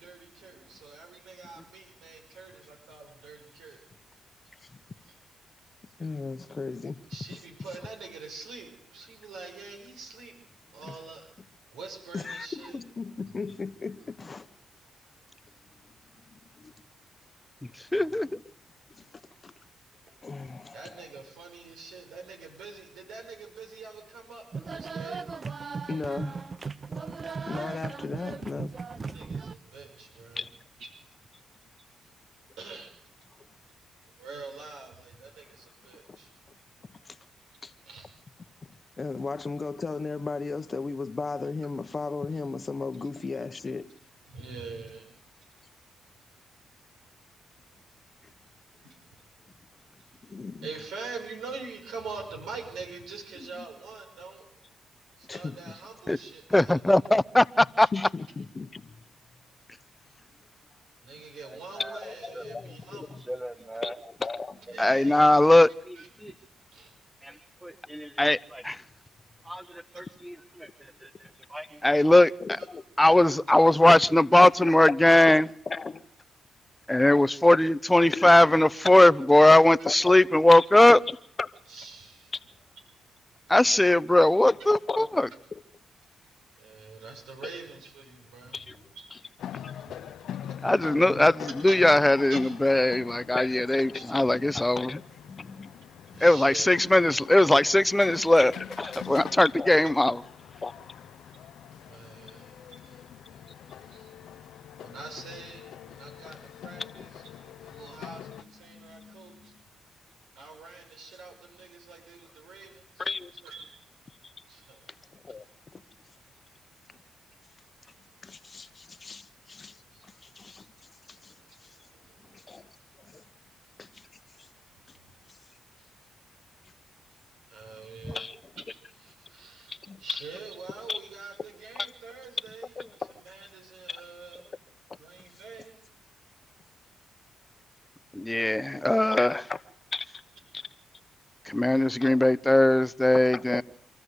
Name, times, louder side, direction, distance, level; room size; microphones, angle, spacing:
voice 1, 0.0-3.8 5.1-5.2 7.1-10.3 10.7-11.3 11.7-12.8 20.7-25.4 29.1-30.4 30.8-30.9 32.0-32.1 32.6-32.9 34.2-36.4 37.8-38.1 44.3-45.1 48.0-48.1 48.8-49.2 50.0-50.4 50.6-54.4 55.2-57.0 61.0-63.3 64.7-65.2 66.0-66.1 66.7-66.9 79.4-79.5 79.9-80.0 81.7-82.3 86.6-88.6 89.0-89.1 89.5-89.9 90.4-90.6 91.7-91.9 92.3-92.4 93.9-94.0 96.1-96.7 97.4-97.5 101.8-102.8 103.6-104.1 104.8-107.1 107.4-109.5 110.3-113.0 113.4-113.7 114.5-114.9 119.9-120.0 120.5-120.6 121.2-122.7 125.0-125.2 125.8-125.9 127.5-128.3 129.0-129.7 130.0-132.7 133.3-134.4 135.0-135.7, right 4 dB, 80° right, 5.7 m, -45 dB
voice 2, 6.0-7.0 10.8-11.0 12.1-14.5 16.5-16.7 17.9-18.4 19.0-19.1 19.4-19.5 20.2-21.0 25.9-26.6 27.5-28.7 29.0-29.1 30.3-30.5 36.1-36.2 37.0-37.2 37.6-37.7 38.6-38.7 39.0-43.9 50.2-50.7 53.4-53.5 55.3-55.7 57.9-59.0 62.0-63.2 63.8-65.4 72.4-72.8 73.9-74.0 74.6-74.7 75.2-75.3 75.7-76.0 78.1-78.3 79.8-80.1 80.5-81.0 81.4-81.6 84.5-85.0 85.5-85.6 88.5-88.8 89.1-89.2 89.6-89.7 90.3-90.5 93.0-96.2 97.5-97.7 98.4-99.0 99.4-99.7 100.6-100.7 106.9-107.1 108.7-109.5 113.0-113.3 114.2-114.3 115.1-115.5 115.7-115.8 116.9-117.0 118.2-120.7 121.1-121.3 121.6-121.8 122.3-122.7 123.0-123.2 123.8-124.1 124.4-124.5 125.3-125.4 128.1-128.5 129.8-130.2 130.9-131.0 131.7-131.9 132.8-133.1 133.4-133.5 133.9-134.0 138.9-139.6 139.9-140.1 140.5-140.6 142.0-142.3 143.3-143.6, left 4 dB, 40° left, 1.2 m, -36 dB
voice 3, 17.9-18.3 56.1-56.2 56.5-57.9 64.8-65.7 68.2-68.4 68.6-68.7 71.8-72.3 73.0-75.5 76.9-81.0 83.5-85.3 90.6-94.9 96.2-98.5 99.1-100.2 138.1-139.3 141.5-143.6, left 1 dB, 15° left, 0.8 m, -19 dB
sound 1, 24.5-29.5, right 5 dB, 45° right, 0.8 m, -37 dB
voice 4, 61.4-62.0 62.3-62.5 63.1-64.0 64.7-64.9 65.8-66.3 67.2-68.6 69.4-71.8, equal, 10° right, 1.4 m, -42 dB
sound 2, 89.4-108.4, left 10 dB, 75° left, 0.7 m, -44 dB
26.5 x 14.0 x 8.3 m
supercardioid pair, 55°, 0 cm